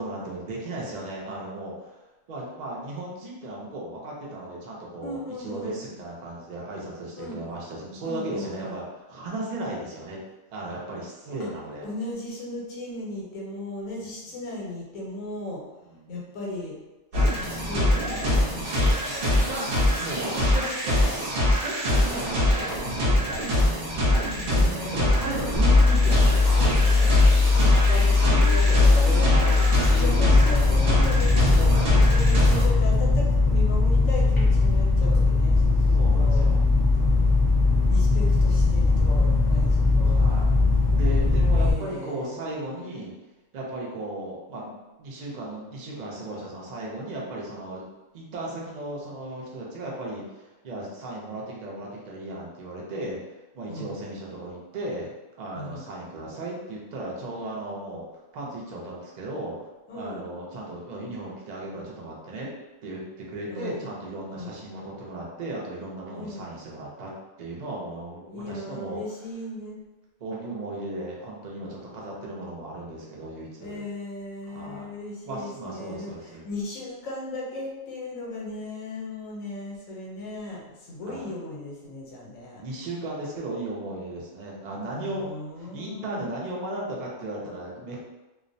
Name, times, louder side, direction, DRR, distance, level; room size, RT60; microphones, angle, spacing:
voice 1, 0.0-2.0 2.3-10.2 10.5-11.8 15.9-16.1 19.5-23.2 24.9-27.3 27.7-30.4 31.6-32.1 35.9-36.6 40.1-40.5 40.9-43.1 43.5-47.8 48.1-53.2 53.5-55.1 55.4-59.7 59.9-62.5 62.8-67.1 67.4-69.0 70.2-73.8 74.5-74.9 75.3-76.4 81.0-81.3 82.6-85.3 85.6-88.0, right 2 dB, 70° right, -3 dB, 0.4 m, -35 dB
voice 2, 5.0-5.8 7.2-7.4 8.0-8.8 11.4-11.5 11.8-15.6 16.1-16.8 17.1-20.1 24.5-26.2 27.5-27.7 28.2-28.7 28.9-36.4 37.9-40.4 41.6-43.1 53.7-54.0 55.5-55.9 59.9-60.3 63.5-63.9 64.3-64.5 66.1-66.5 68.3-69.8 73.6-82.6 84.9-86.3, left 2 dB, 80° left, -3 dB, 1.1 m, -37 dB
sound 1, 17.1-32.7, left 1 dB, 50° right, 0.8 m, -23 dB
sound 2, 25.6-41.7, left 3 dB, 25° left, 0.5 m, -20 dB
2.4 x 2.0 x 2.5 m, 1.1 s
omnidirectional pair, 1.4 m